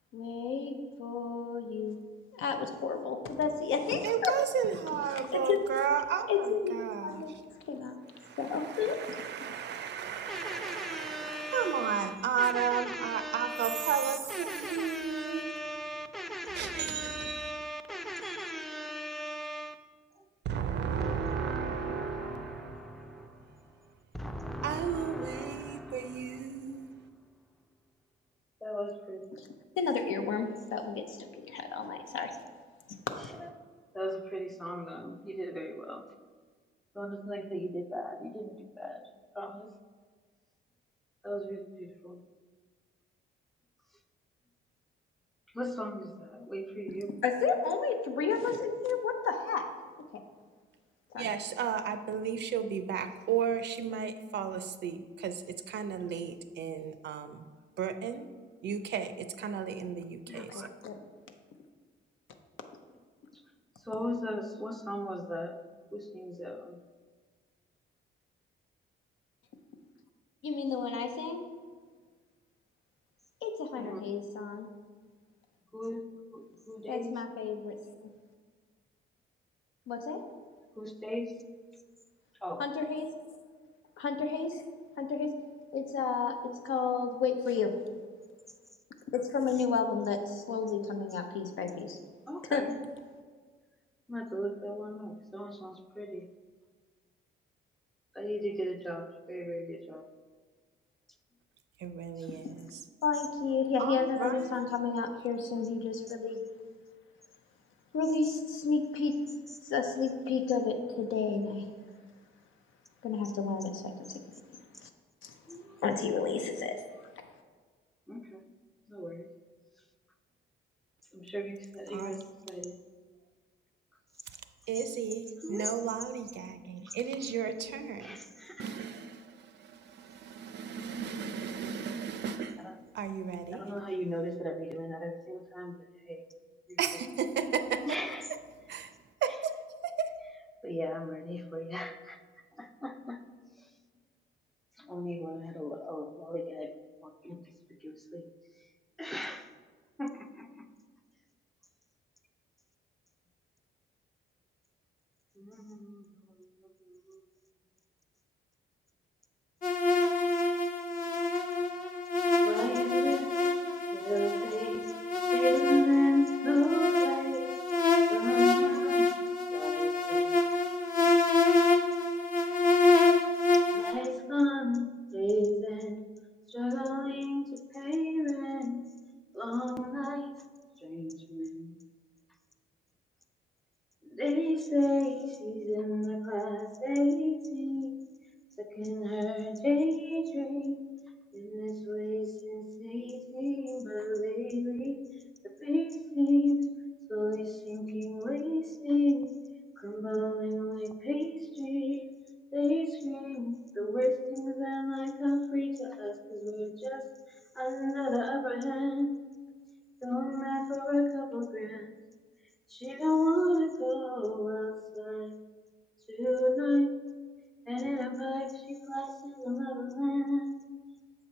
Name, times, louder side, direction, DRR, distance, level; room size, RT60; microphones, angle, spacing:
voice 1, 0.1-0.7 1.0-2.0 2.3-4.4 5.0-5.6 6.3-7.3 7.7-7.9 8.4-9.3 29.3-29.5 29.8-32.3 47.2-49.6 50.1-50.2 51.1-51.3 60.3-60.9 70.4-71.4 73.4-74.7 76.9-78.1 79.9-80.2 82.6-83.1 84.0-84.6 85.0-85.3 85.7-87.7 89.1-92.0 92.5-92.6 103.0-106.4 107.9-109.2 109.6-111.6 113.0-114.2 114.8-114.9 115.2-115.3 115.8-116.8, left 5 dB, 80° left, 6 dB, 0.6 m, -32 dB
voice 2, 4.0-7.2 8.2-15.6 16.5-17.5 20.5-23.2 24.6-26.9 51.2-57.4 57.8-58.3 58.6-60.7 101.8-102.7 103.8-104.5 121.9-122.3 124.7-128.2 128.6-129.3 129.7-132.6 132.9-133.6 136.8-138.0 138.7-138.9 139.4-140.1, right 7 dB, 60° right, 10 dB, 0.4 m, -34 dB
voice 3, 10.3-19.8 21.0-23.4 24.1-26.6 28.6-29.4 33.4-33.5 33.9-36.1 37.0-39.1 39.4-39.8 41.2-42.2 45.5-47.2 60.3-60.7 63.9-65.6 65.9-66.8 73.8-74.0 75.7-77.2 80.8-81.4 82.4-82.7 92.3-92.8 94.1-96.3 98.2-100.1 115.5-115.8 118.1-118.4 118.9-119.3 121.1-122.9 125.4-125.8 126.9-127.0 128.0-128.8 132.6-132.7 133.5-136.3 136.7-137.0 137.9-138.3 140.6-142.2 142.6-143.3 144.8-147.4 147.8-148.3 149.0-149.5 150.0-150.7 155.4-156.1 156.9-157.2 162.4-163.5 163.9-164.9 165.3-167.6 168.1-169.2 169.5-170.5 173.7-176.1 176.5-178.9 179.3-180.4 180.8-181.8 184.0-188.0 188.6-190.9 191.3-195.0 195.4-196.7 197.1-199.3 199.8-202.2 202.5-207.1 207.6-209.2 210.0-212.0 212.7-215.4 216.1-217.1 217.7-220.6, left 1 dB, ahead, 7 dB, 0.4 m, -34 dB
sound 1, 159.6-173.9, left 3 dB, 45° left, 0.8 m, -27 dB
6.8 x 2.9 x 5.3 m, 1.5 s
cardioid pair, 90°, 20 cm